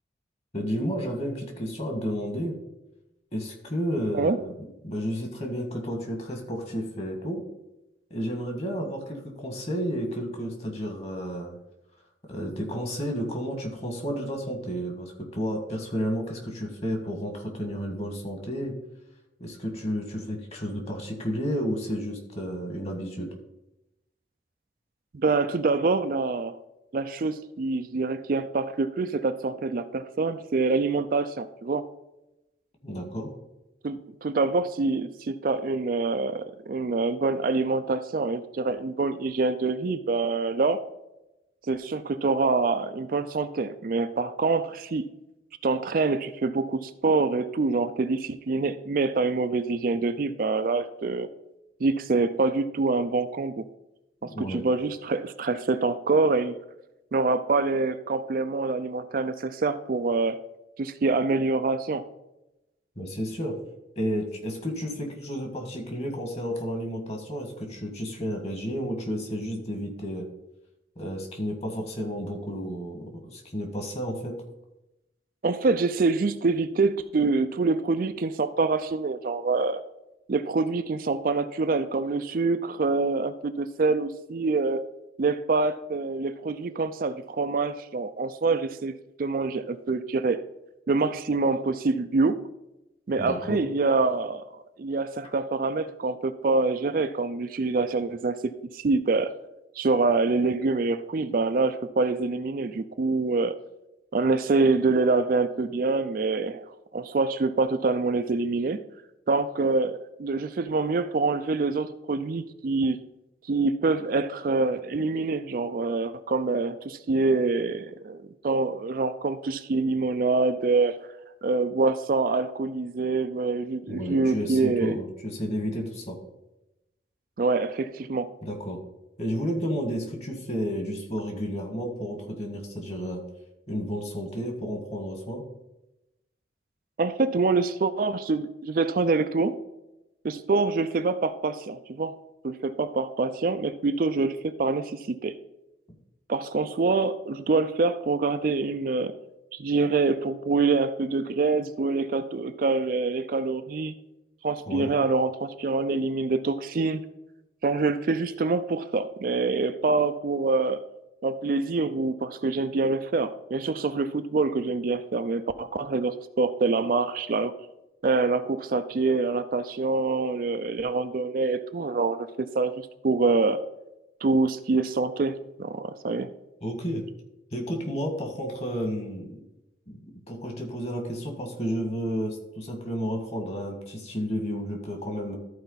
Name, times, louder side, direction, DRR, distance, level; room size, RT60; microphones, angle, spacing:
voice 1, 0.5-2.5 3.3-4.5 4.8-7.4 8.1-11.6 12.3-18.7 19.4-23.3 32.8-33.3 54.2-54.6 62.9-63.6 63.9-70.3 70.9-74.4 93.2-93.6 123.9-126.2 128.4-128.8 129.2-133.2 133.7-135.4 154.7-154.9 176.6-177.0 177.5-179.4 179.9-180.0 180.3-185.4, equal, 35° left, 2 dB, 1.7 m, -31 dB
voice 2, 25.1-26.6 26.9-31.8 33.8-40.8 41.7-45.1 45.6-51.3 51.8-53.6 54.2-56.6 57.1-60.4 60.8-62.1 75.4-79.8 80.3-84.8 85.2-88.9 89.2-90.4 90.9-92.4 93.1-94.4 94.8-98.4 98.7-99.3 99.8-103.5 104.1-106.7 106.9-108.8 109.3-113.0 113.5-121.0 121.4-125.0 127.4-128.3 137.0-139.6 140.2-142.2 142.4-145.3 146.3-149.1 149.6-153.9 154.4-157.0 157.6-160.8 161.2-167.5 168.0-173.6 174.2-176.3, right 3 dB, 50° right, 11 dB, 0.4 m, -25 dB
13.5 x 4.5 x 4.0 m, 0.93 s
head